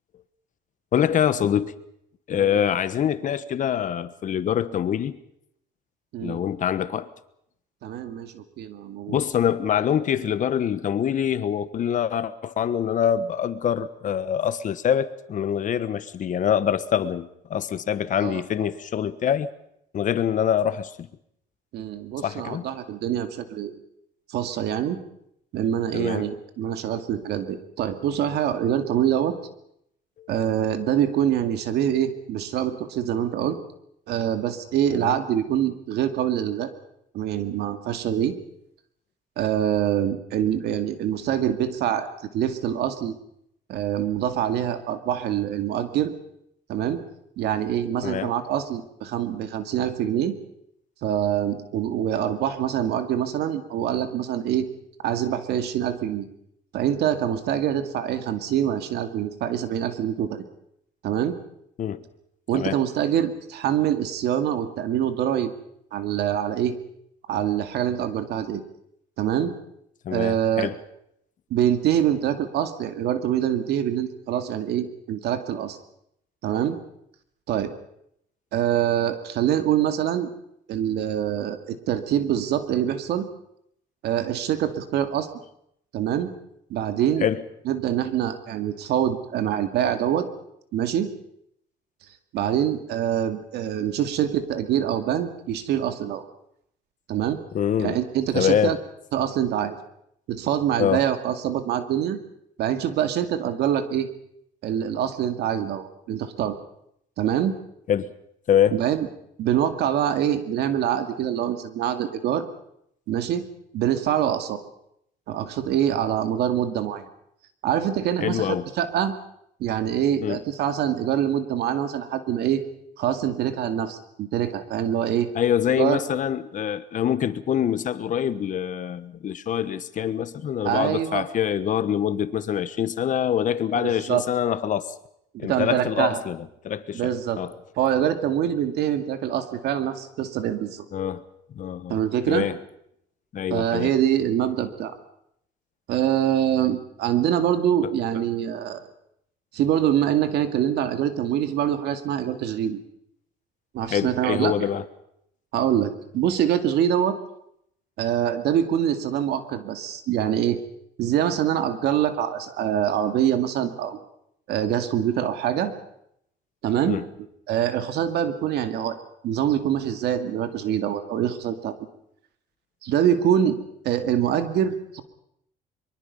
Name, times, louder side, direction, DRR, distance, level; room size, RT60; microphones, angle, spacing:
voice 1, 0.9-1.7 2.3-5.2 6.2-7.1 9.1-19.5 19.9-21.1 22.2-22.7 25.9-26.3 30.2-30.3 34.9-35.1 48.0-48.3 61.8-62.0 62.5-62.8 70.0-70.8 87.2-87.4 97.5-98.0 98.3-98.8 100.8-101.0 107.9-108.1 108.5-108.8 118.2-118.7 120.2-120.4 125.3-134.9 135.4-137.5 140.9-141.2 141.5-142.0 142.3-142.6 143.3-143.9 147.8-147.9 153.9-154.8 166.9-167.0, left 9 dB, 50° left, 14 dB, 1.3 m, -25 dB
voice 2, 7.8-9.2 18.2-18.4 21.7-23.8 24.3-25.0 25.5-29.4 30.3-33.6 34.1-36.7 37.1-38.3 39.4-42.1 42.3-43.1 43.7-46.1 46.7-47.0 47.4-50.3 51.0-54.7 55.0-56.3 56.7-60.5 61.0-61.4 62.5-65.5 65.9-66.8 67.3-68.6 69.2-69.5 70.1-70.7 71.5-75.8 76.4-76.8 77.5-77.7 78.5-80.3 80.7-83.3 84.0-85.3 85.9-86.3 86.7-87.3 87.7-90.3 90.7-91.1 92.3-96.2 97.1-97.4 97.8-98.8 99.1-99.8 100.3-102.2 102.6-104.1 104.6-106.6 107.2-107.5 108.7-109.1 109.4-112.4 113.1-113.4 113.7-114.6 115.3-117.1 117.6-119.1 119.6-122.6 123.0-125.3 125.8-126.0 130.6-131.2 133.8-134.2 135.4-136.2 136.9-137.4 137.8-140.9 141.9-142.5 143.5-144.9 145.9-148.8 149.5-152.8 153.7-154.5 155.5-157.2 158.0-160.6 161.0-164.0 164.5-165.7 166.6-167.0 167.5-169.0 169.2-171.8 172.8-173.6 173.8-175.0, right 10 dB, 75° right, 8 dB, 2.2 m, -25 dB
24.0 x 23.0 x 5.5 m, 0.74 s
cardioid pair, 110°, 17 cm